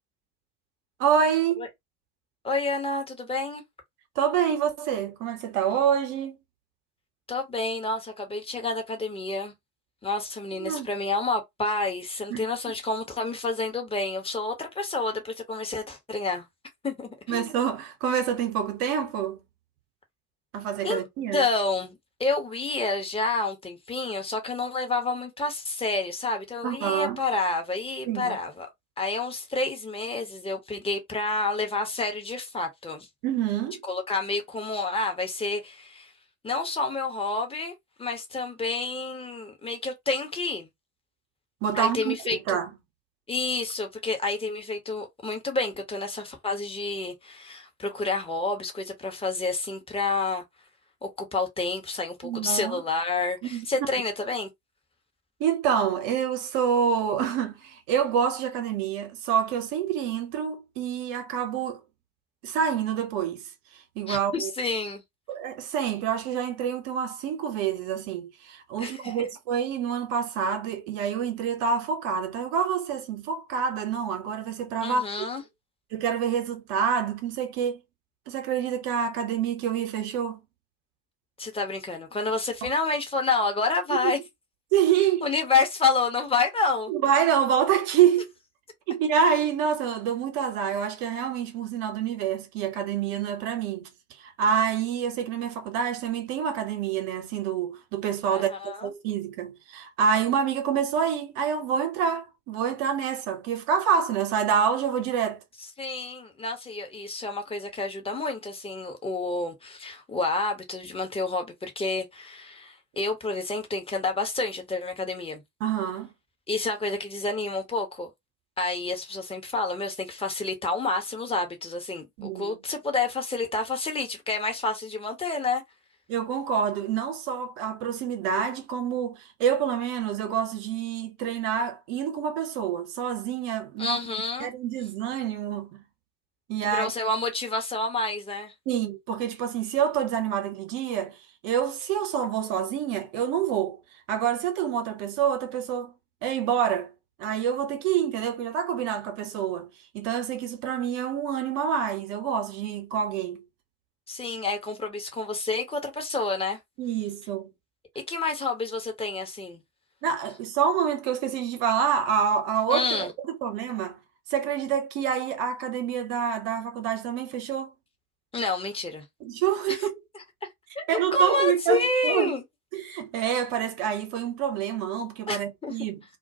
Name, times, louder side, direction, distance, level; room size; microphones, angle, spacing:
voice 1, 1.0-1.7 4.2-6.4 10.6-10.9 12.3-12.5 17.3-19.4 20.5-21.4 26.6-27.2 28.1-28.4 33.2-33.8 41.6-42.2 42.5-42.7 52.2-52.8 53.5-53.7 55.4-61.8 62.4-63.5 64.0-64.5 65.3-75.0 75.9-77.8 78.3-80.4 84.0-84.1 84.7-85.3 86.9-88.3 88.9-93.9 94.2-105.4 115.6-116.1 122.2-122.6 126.1-134.0 134.4-135.8 136.5-136.9 138.7-141.2 141.4-143.8 144.1-145.9 146.2-146.9 147.2-149.7 149.9-153.4 156.8-157.5 160.0-163.1 163.4-164.0 164.3-167.7 169.2-169.9 170.9-172.3 172.7-176.0, right 8 dB, 55° right, 0.8 m, -27 dB
voice 2, 2.4-3.6 7.3-9.5 10.0-16.5 16.8-17.5 20.8-21.0 21.3-28.7 29.0-33.1 33.9-36.1 36.4-40.7 41.7-42.6 43.3-50.4 51.0-54.5 64.1-65.0 68.8-69.3 74.8-75.4 81.4-84.2 85.2-86.9 98.3-98.9 105.6-115.4 116.5-118.1 118.6-125.6 133.8-134.5 136.7-138.5 154.1-156.6 157.9-159.6 162.7-163.1 168.3-169.1 169.7-169.9 170.1-170.2 170.7-172.4 175.3-175.8, left 3 dB, 15° left, 0.8 m, -29 dB
2.2 x 2.2 x 2.6 m
figure-of-eight pair, 55°, 40 cm